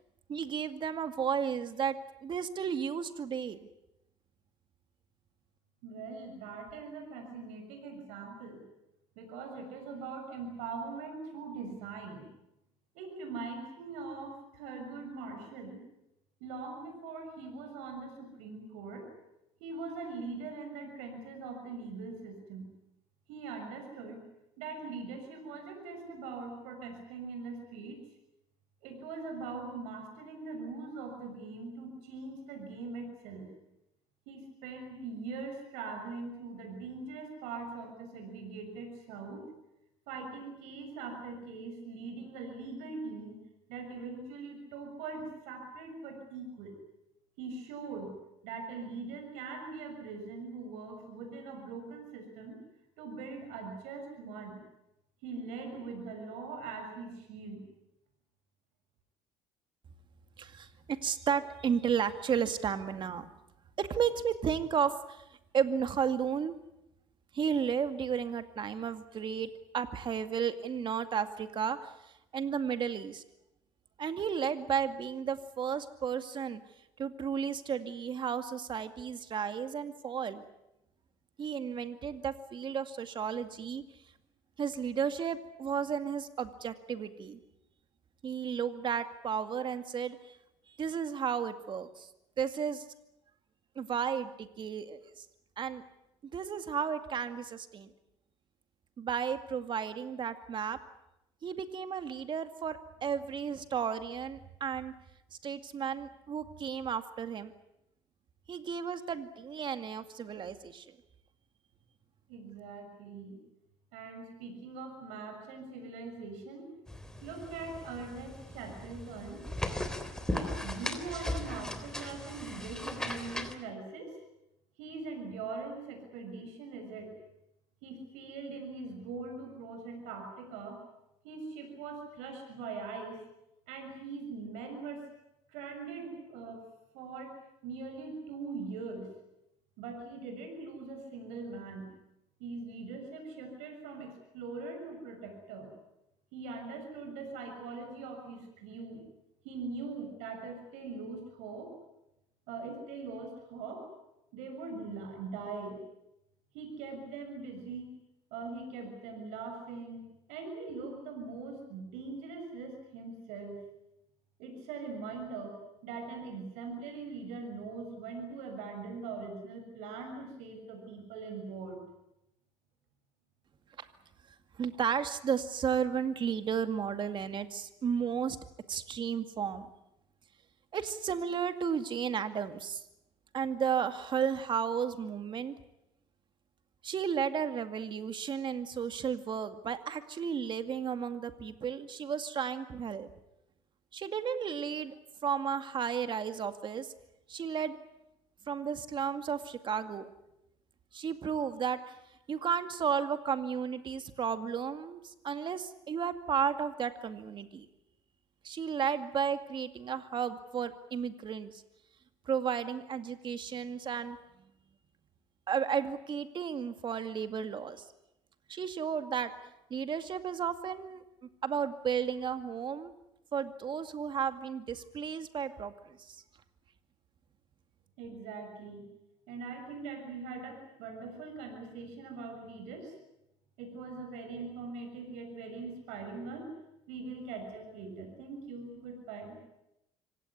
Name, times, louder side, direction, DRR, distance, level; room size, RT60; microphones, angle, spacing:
voice 1, 0.3-3.6 60.4-63.3 63.8-65.2 65.5-66.6 67.3-73.2 74.0-76.6 77.0-80.5 81.4-83.8 84.6-87.4 88.2-90.4 90.7-92.1 92.4-92.8 93.8-95.3 95.6-95.8 96.3-97.9 99.0-100.8 101.4-104.9 105.4-107.5 108.5-110.9 174.6-178.4 178.7-179.7 180.7-182.8 183.3-185.5 186.8-193.1 193.9-194.9 195.2-196.9 197.3-197.8 198.5-200.1 200.9-202.0 202.3-207.7 208.4-211.6 212.3-214.2 215.5-217.9 218.5-219.3 219.7-221.0 221.4-222.9 223.3-226.2, right 7 dB, 45° right, 9 dB, 2.2 m, -33 dB
voice 2, 5.8-8.6 9.1-12.3 12.9-15.8 16.4-19.1 19.6-22.7 23.3-24.2 24.6-28.0 28.8-33.5 34.3-39.4 40.1-43.4 43.7-46.7 47.4-48.1 48.4-52.5 53.0-54.6 55.2-57.7 112.3-113.4 113.9-116.7 117.2-119.4 120.3-124.2 124.8-127.1 127.8-130.8 131.2-133.2 133.7-135.0 135.5-136.6 136.9-137.4 137.6-139.1 139.8-141.9 142.4-145.7 146.3-149.0 149.4-151.7 152.5-153.8 154.3-155.8 156.5-157.9 158.3-163.6 164.4-165.6 165.8-171.8 228.0-228.9 229.3-232.9 233.6-236.5 236.9-239.4, right 4 dB, 85° right, 4 dB, 6.6 m, -42 dB
sound 1, 116.9-123.6, left 1 dB, 5° left, 3.5 m, -38 dB
25.5 x 17.5 x 9.8 m, 0.86 s
cardioid pair, 100°, 12 cm